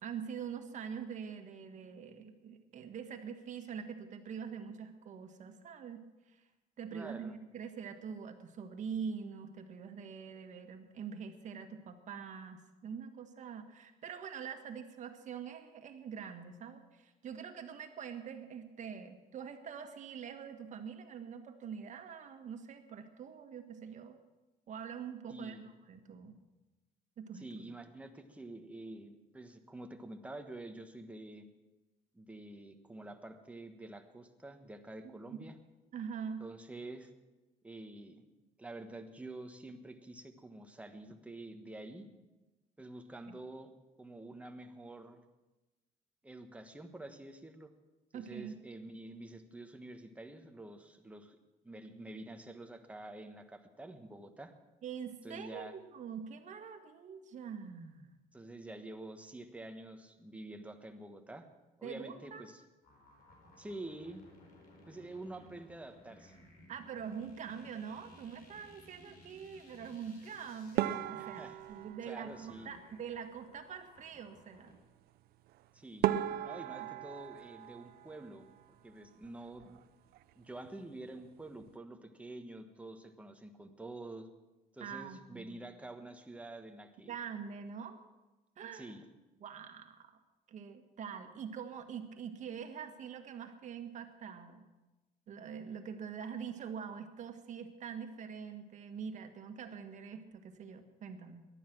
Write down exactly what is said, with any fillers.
Han sido unos años de, de, de, de sacrificio en los que tú te privas de muchas cosas, ¿sabes? Te privas de ver Claro, crecer a tu, a tus sobrinos, te privas de, de ver envejecer a tus papás. Es una cosa. Pero bueno, la satisfacción es, es grande, ¿sabes? Yo quiero que tú me cuentes, este, ¿tú has estado así lejos de tu familia en alguna oportunidad? No sé, por estudios, qué sé yo. O habla un poco de sí. tu, de tu, de tus Sí, estudios. imagínate que, eh, pues como te comentaba, yo, yo soy de, de como la parte de la costa de acá de Colombia. Ajá. Entonces, eh, la verdad, yo siempre quise como salir de, de ahí, pues buscando como una mejor educación, por así decirlo. Entonces, Ok. eh, mi- mis estudios universitarios los, los, me, me vine a hacerlos acá en la capital, en Bogotá. ¿En Entonces ya, serio? ¡Qué maravilla! entonces ya llevo siete años viviendo acá en Bogotá. ¿Te Obviamente, gusta? pues sí, pues eh, uno aprende a adaptarse. Ah, pero es un cambio, ¿no? Tú me estás diciendo aquí, pero es un cambio. O sea, de la Claro, sí, costa, de la costa para el frío, o sea. sí. No, y más que todo eh, de un pueblo, porque pues no, yo antes vivía en un pueblo, un pueblo pequeño, todos se conocen con todos. Entonces, Ah, venir acá a una ciudad en la que, grande, ¿no? sí, ¡Wow! ¿Qué tal? ¿Y cómo, y, y qué es así lo que más te ha impactado? Lo, lo que tú has dicho, wow, esto sí es tan diferente. Mira, tengo que aprender esto, qué sé yo. Cuéntame.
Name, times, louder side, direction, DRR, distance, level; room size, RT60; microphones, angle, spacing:
voice 1, 0.0-6.4 6.8-24.2 24.7-25.5 25.9-26.4 27.2-27.6 35.9-36.4 43.3-43.4 48.1-48.6 54.8-58.1 61.8-62.4 66.7-74.8 84.8-85.6 87.1-88.0 88.6-88.9 89.4-90.1 90.5-94.7 95.3-101.5, right 7 dB, 50° right, 7 dB, 1.7 m, -44 dB
voice 2, 6.9-7.3 25.3-25.7 27.3-31.5 32.1-35.5 36.4-37.1 37.6-38.3 38.6-42.1 42.8-45.2 46.2-47.7 48.1-51.4 51.6-54.5 55.2-55.8 58.3-61.5 61.8-62.6 63.6-64.2 64.9-66.4 71.1-71.6 72.0-72.7 75.7-76.1 76.4-78.5 78.8-79.8 80.3-84.3 84.7-87.1 88.7-89.1, right 2 dB, 10° right, 6 dB, 1.4 m, -48 dB
sound 1, 62.8-74.7, left 1 dB, 70° left, 4.6 m, -60 dB
sound 2, 70.8-73.2 75.5-75.6 76.0-78.8 79.0-79.8 80.1-80.3 80.6-80.7 81.4-81.7, right 12 dB, 85° right, 0.7 m, -37 dB
18.5 x 12.0 x 6.1 m, 1.1 s
cardioid pair, 130°, 15 cm